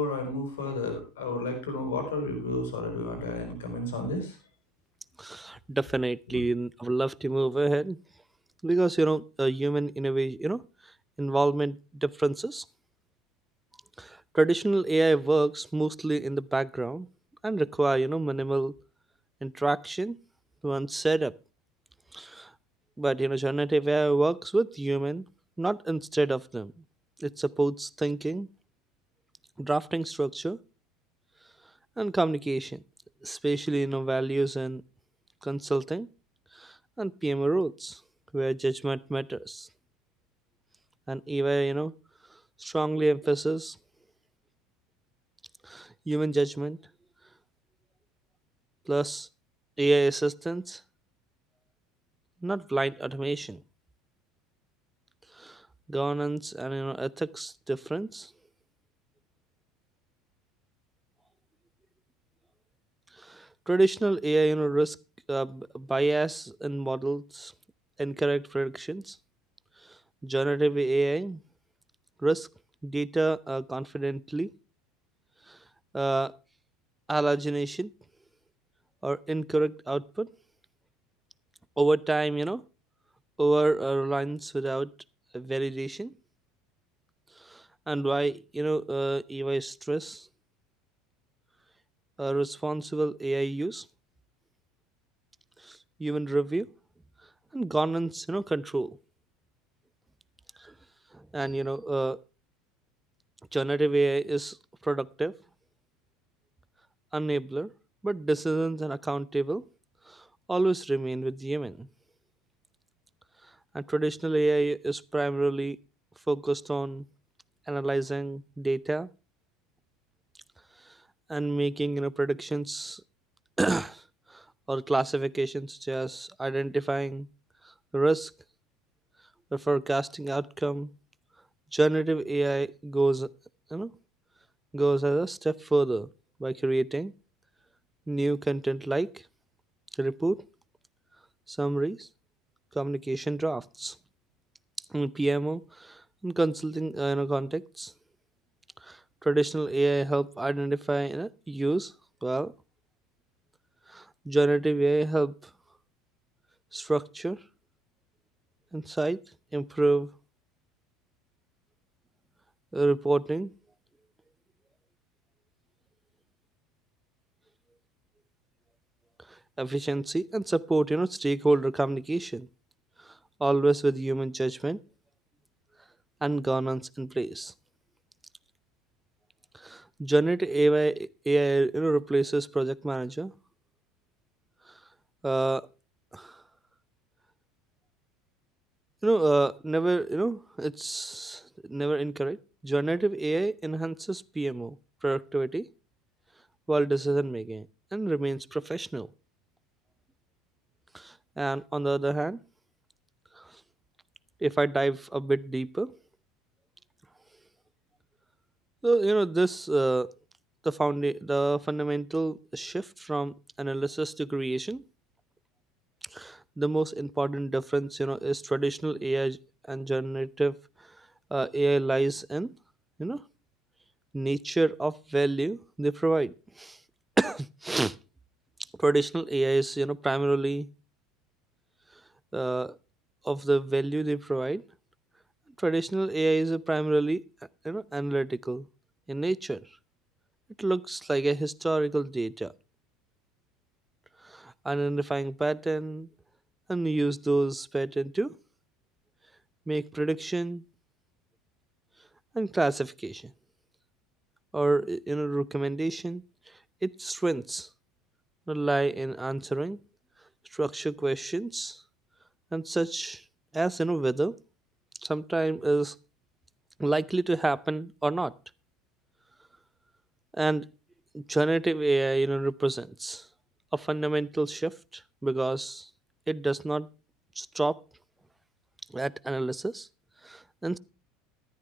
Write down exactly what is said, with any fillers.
Before I move further, I would like to know what are your views or do you want to add any comments on this? Definitely, I would love to move ahead because you know, uh, human innovation, you know, involvement differences. Traditional A I works mostly in the background and require you know minimal interaction once set up. But you know, generative A I works with human, not instead of them. It supports thinking, drafting structure, and communication, especially you know values and consulting and P M O roles, where judgment matters. And A I, you know, strongly emphasizes human judgment plus A I assistance, not blind automation. Governance and you know ethics difference. Traditional A I, you know, risk uh, b- bias in models, incorrect predictions. Generative A I risk data uh, confidently, uh, hallucination or incorrect output over time. You know, over uh, reliance without validation, and why you know uh, A I stress uh, responsible A I use, human review, and governance. You know, control and you know uh, generative A I is productive enabler, but decisions and accountable always remain with human. And traditional A I is primarily focused on analyzing data and making you know predictions or classifications such as identifying risk or forecasting outcome. Generative A I goes you know goes as a step further by creating new content like report, summaries, communication drafts, and P M O and consulting uh, you know, contexts. Traditional A I help identify you know, use well. Generative A I help structure, insight, improve uh, reporting, efficiency, and support you know stakeholder communication. Always with human judgment and governance in place. Generative A I, A I you know, replaces project manager, uh, you know uh, never you know it's never incorrect. Generative AI enhances PMO productivity while decision making and remains professional. And on the other hand, if I dive a bit deeper, so you know this uh, the founda- the fundamental shift from analysis to creation. The most important difference you know is traditional AI and generative uh, AI lies in you know nature of value they provide. Traditional A I is you know primarily uh, of the value they provide. Traditional A I is a primarily uh, you know analytical in nature. It looks like a historical data, identifying pattern, and use those pattern to make prediction and classification or you know recommendation. Its strengths lie in answering structure questions and such as you know whether sometime is likely to happen or not. And generative AI you know represents a fundamental shift because it does not stop at analysis and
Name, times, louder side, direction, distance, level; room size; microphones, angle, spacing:
voice 1, 0.0-4.4, left 2 dB, 70° left, 4.8 m, -32 dB
voice 2, 5.2-8.0 8.6-10.6 11.2-12.6 14.0-17.1 17.4-18.7 19.4-20.2 20.6-21.3 22.1-22.5 23.0-25.2 25.6-26.7 27.2-28.5 29.6-30.6 32.0-32.8 33.2-34.8 35.4-36.1 36.6-38.0 38.3-39.7 41.1-41.9 42.6-43.8 45.6-46.8 48.9-49.3 49.8-50.8 52.4-53.6 55.4-55.6 55.9-58.3 63.3-65.0 65.3-67.5 68.0-69.2 70.2-71.4 72.2-72.5 72.8-74.5 75.5-75.6 75.9-76.3 77.1-77.9 79.0-80.3 81.8-82.6 83.4-84.9 85.3-86.1 87.5-90.3 92.2-93.8 95.6-96.7 97.5-99.0 100.6-100.7 101.3-102.2 103.5-104.6 104.8-105.3 107.1-107.7 108.0-109.7 110.1-110.2 110.5-111.9 113.7-115.8 116.3-117.0 117.7-119.1 121.3-123.0 123.6-124.0 124.3-124.4 124.7-127.3 127.9-128.3 129.5-130.9 131.7-133.3 133.7-133.9 134.7-136.1 136.4-137.1 138.1-139.1 140.0-140.4 141.5-142.1 142.7-143.9 144.9-147.9 148.9-151.9 152.2-152.5 153.9-155.4 156.7-157.4 158.7-159.2 159.5-160.1 162.7-163.5 169.6-172.5 173.4-174.8 176.2-177.5 179.5-183.3 185.2-185.7 186.1-186.3 189.0-192.4 192.6-194.8 195.0-195.7 196.7-197.7 197.9-199.1 200.9-202.4 203.4-203.5 204.4-205.9 208.8-210.1 210.6-214.8 216.1-219.4 219.7-220.6 221.3-222.5 223.0-223.2 224.1-226.8 227.2-227.9 228.8-230.7 232.3-232.8 233.2-234.6 235.6-237.2 237.6-238.7 239.1-239.6 240.6-242.5 244.2-246.1 246.7-248.3 249.7-250.6 252.3-253.3 254.5-256.2 256.8-257.7 258.5-259.8 260.5-261.8 262.5-263.2 263.5-264.4 265.0-266.0 266.8-268.3 270.4-270.7 271.1-273.2 273.7-275.9 276.3-276.9 277.4-277.8 278.9-279.9 280.2-280.8, right 2 dB, 10° right, 0.6 m, -28 dB
14.0 x 12.5 x 3.4 m
figure-of-eight pair, 75°, 0 cm